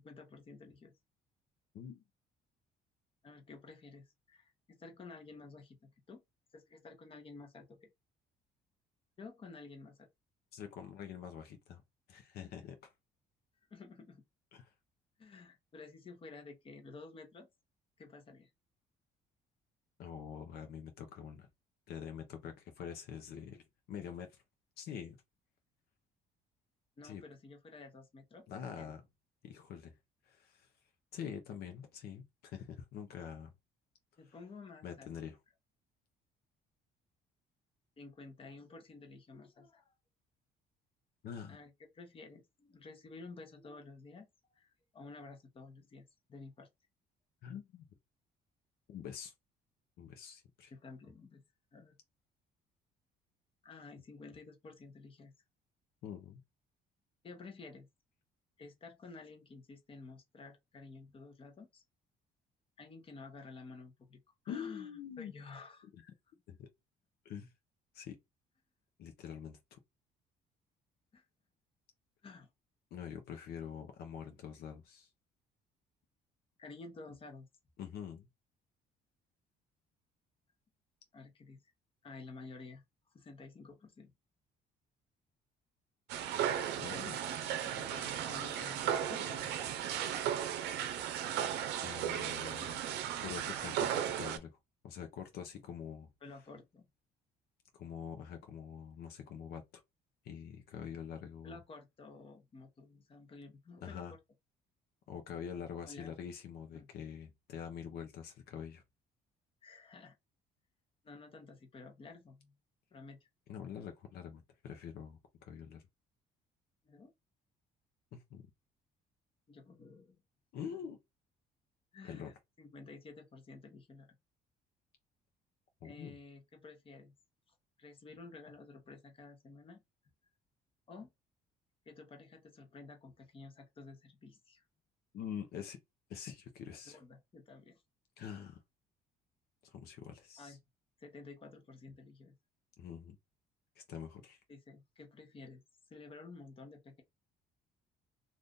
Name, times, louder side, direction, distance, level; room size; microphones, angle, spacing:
voice 1, 0.0-0.9 3.2-6.2 6.5-7.9 9.2-10.1 13.7-14.2 15.2-17.5 18.0-18.5 27.0-28.5 28.8-28.9 34.2-35.1 38.0-39.9 41.5-46.7 50.7-51.4 51.7-52.0 53.6-55.3 57.2-57.9 58.6-61.8 62.8-64.9 65.2-65.9 71.1-71.2 72.2-72.5 76.6-77.5 81.1-81.6 82.0-82.8 83.1-84.1 86.9-89.5 92.3-92.9 96.2-96.9 101.4-104.2 105.8-106.2 106.7-106.9 109.6-110.2 111.0-112.5 112.9-113.2 116.8-117.1 119.5-120.2 121.9-124.2 125.8-127.1 127.8-129.8 130.9-131.1 131.9-134.6 136.9-137.8 140.4-140.6 141.0-142.3 144.5-145.6 145.9-147.0, left 3 dB, 30° left, 0.9 m, -52 dB
voice 2, 10.5-11.8 12.1-12.9 14.5-14.7 20.0-21.5 21.9-23.6 23.9-24.4 24.8-25.2 27.0-27.2 28.5-29.0 29.4-30.0 30.3-30.7 31.1-33.5 34.3-34.4 34.8-35.4 41.2-41.6 47.4-47.8 48.9-49.3 50.0-50.7 56.0-56.4 64.5-65.3 66.5-66.7 67.2-67.5 67.9-68.2 69.0-69.8 72.9-75.1 77.8-78.3 86.8-87.1 91.8-92.8 93.2-94.5 94.8-96.1 97.7-99.8 100.2-101.6 103.8-104.1 105.1-108.8 113.5-115.8 118.1-118.5 120.5-121.0 122.0-122.3 125.8-126.1 135.1-135.8 136.1-137.0 138.2-138.6 139.6-140.6 142.8-143.2 143.8-144.4, left 8 dB, 70° left, 0.7 m, -45 dB
sound 1, 86.1-94.4, right 10 dB, 85° right, 0.6 m, -36 dB
2.6 x 2.5 x 3.6 m
cardioid pair, 110°, 17 cm